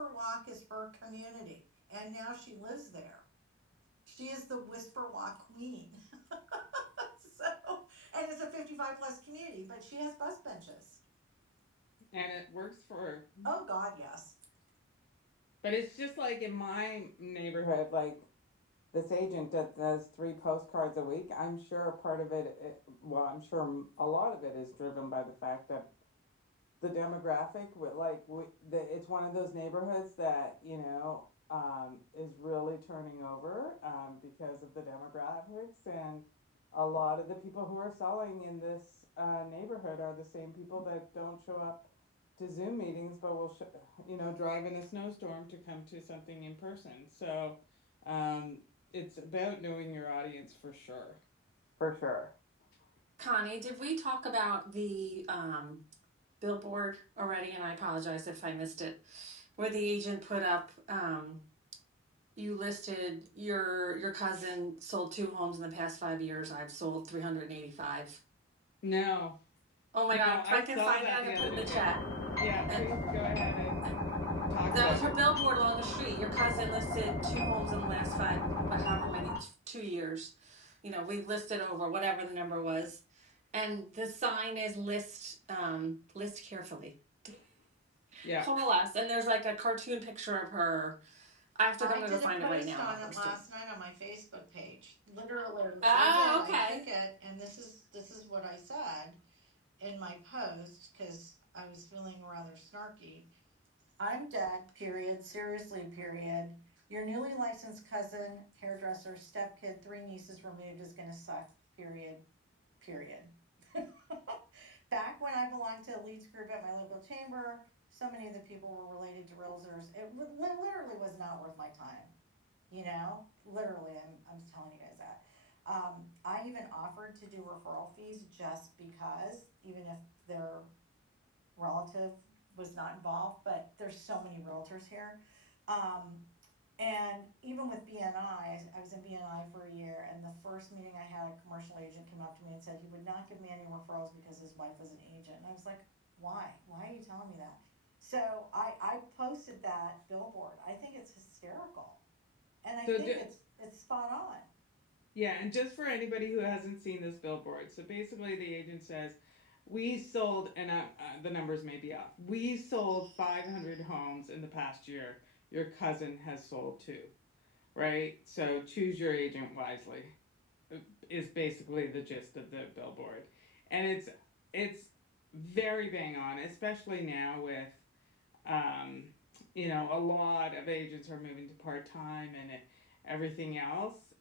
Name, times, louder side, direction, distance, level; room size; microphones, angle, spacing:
voice 1, 0.0-1.6 1.9-3.2 4.1-7.1 7.4-10.8 13.4-14.2 91.8-99.2 99.8-103.2 104.0-106.6 106.9-111.4 111.8-112.2 112.8-113.3 113.7-117.6 117.9-122.1 122.7-130.0 130.3-130.7 131.6-136.2 136.8-145.8 146.2-147.6 148.0-151.9 152.6-153.2 153.6-154.4, right 1 dB, 75° right, 0.8 m, -41 dB
voice 2, 12.1-13.5 15.6-18.2 18.9-25.8 26.8-31.2 31.5-36.2 36.7-38.8 39.2-41.7 42.4-47.5 48.1-48.6 48.9-51.2 51.8-52.3 68.8-69.4 70.3-71.8 72.4-73.8 74.5-75.1 87.3-87.4 88.2-88.5 152.9-153.2 155.2-159.1 159.7-165.2 165.5-167.1 167.8-170.1 170.7-170.8 171.1-174.1 174.5-174.8 175.3-177.7 178.4-179.1 179.6-183.9, left 4 dB, 55° left, 0.3 m, -37 dB
voice 3, 53.2-55.8 56.4-61.4 62.4-68.2 69.9-72.0 72.7-72.9 73.8-73.9 74.7-83.0 83.5-86.9 87.2-87.4 88.1-91.3 91.6-93.3 95.8-96.8, right 2 dB, 35° right, 0.5 m, -34 dB
sound 1, 71.4-79.4, left 2 dB, 20° left, 1.0 m, -35 dB
2.6 x 2.1 x 3.2 m
head